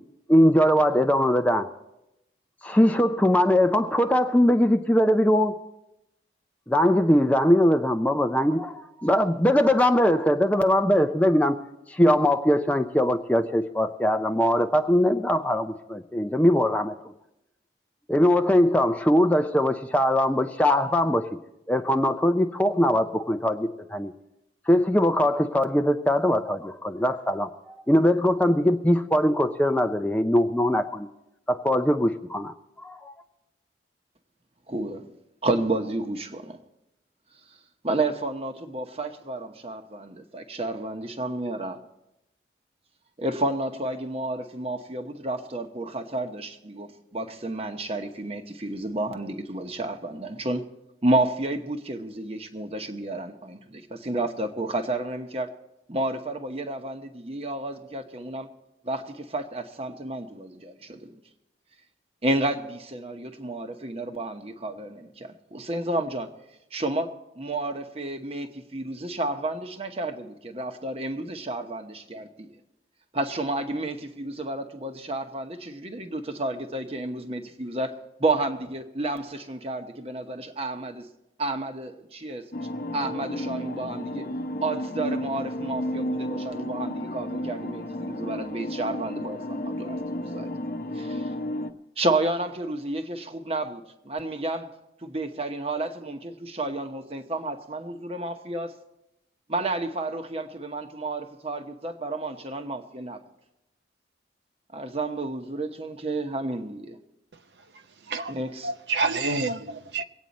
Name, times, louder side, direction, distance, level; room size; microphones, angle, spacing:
voice 1, 0.3-1.7 2.6-5.5 6.7-11.6 11.9-16.9 18.1-21.3 21.7-24.1 24.7-31.1 31.5-33.1, equal, 10° left, 0.5 m, -21 dB
voice 2, 34.7-35.1 35.4-36.6 37.8-41.8 43.2-50.6 51.0-55.5 55.9-58.5 58.8-61.2 62.2-66.3 66.7-72.6 73.1-81.1 81.4-84.2 84.6-90.0 90.3-90.5 90.9-91.3 92.0-94.7 95.0-98.8 99.5-103.2 104.7-107.0 108.3-108.7, right 2 dB, 35° right, 1.0 m, -31 dB
sound 1, 82.5-91.7, left 1 dB, 50° left, 0.8 m, -32 dB
voice 3, 107.7-110.0, right 3 dB, 70° right, 0.7 m, -29 dB
23.5 x 9.0 x 4.1 m
head